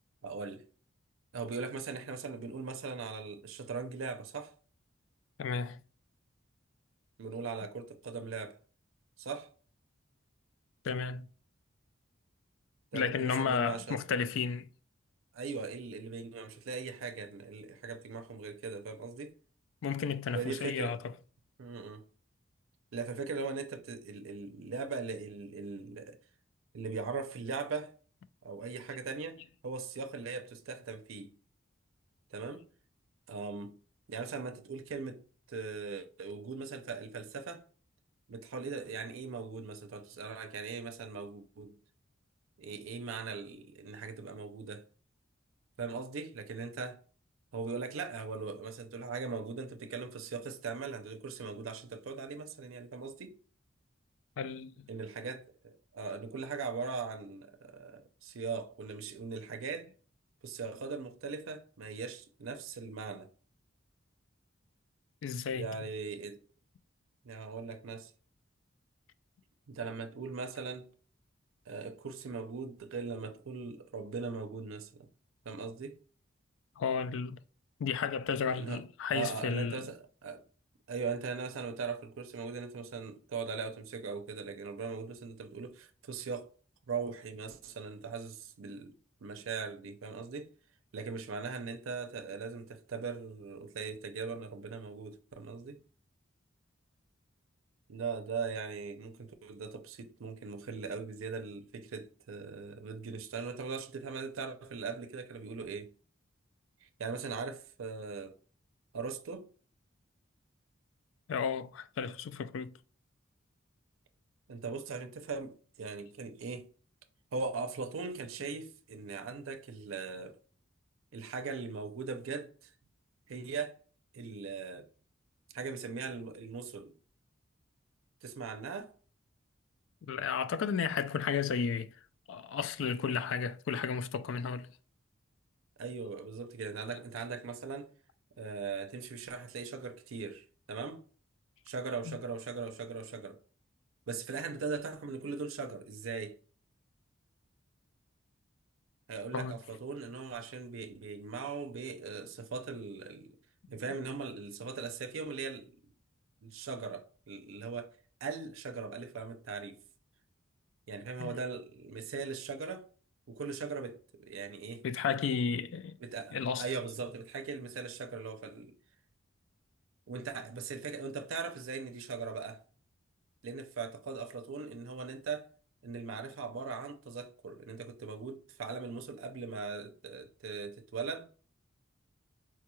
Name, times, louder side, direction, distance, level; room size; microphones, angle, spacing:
voice 1, 0.2-0.6 1.3-4.5 7.2-8.6 9.2-9.5 12.9-14.0 15.3-19.4 20.3-21.0 21.6-22.0 22.9-26.2 26.7-28.0 28.4-29.4 29.6-31.3 32.3-32.6 33.3-33.8 34.1-37.7 38.3-41.8 42.6-44.9 45.8-47.0 47.5-53.4 54.9-59.9 60.4-63.3 65.5-66.4 67.2-68.1 69.7-70.9 71.7-75.1 75.5-76.0 78.5-80.4 80.9-86.5 86.9-90.5 90.9-95.8 97.9-105.9 106.8-108.4 108.9-109.5 114.5-116.7 117.3-120.3 121.1-122.7 123.3-123.8 124.1-124.9 125.5-126.9 128.2-128.9 135.8-137.9 138.4-141.0 141.7-143.4 144.1-146.4 149.1-153.4 153.7-155.9 156.4-157.9 158.2-159.8 160.9-162.9 163.3-164.9 166.0-168.7 170.1-172.6 173.4-175.5 175.8-181.3, right 4 dB, 80° right, 0.5 m, -40 dB
voice 2, 5.4-5.8 10.8-11.3 12.9-14.7 19.8-21.0 54.4-54.9 65.2-65.7 76.8-77.4 77.8-79.9 111.3-112.8 130.1-131.9 132.3-134.7 142.1-142.2 149.3-149.5 161.2-161.3 164.8-166.0 166.3-166.6, left 6 dB, 70° left, 0.3 m, -33 dB
4.5 x 2.3 x 2.9 m
head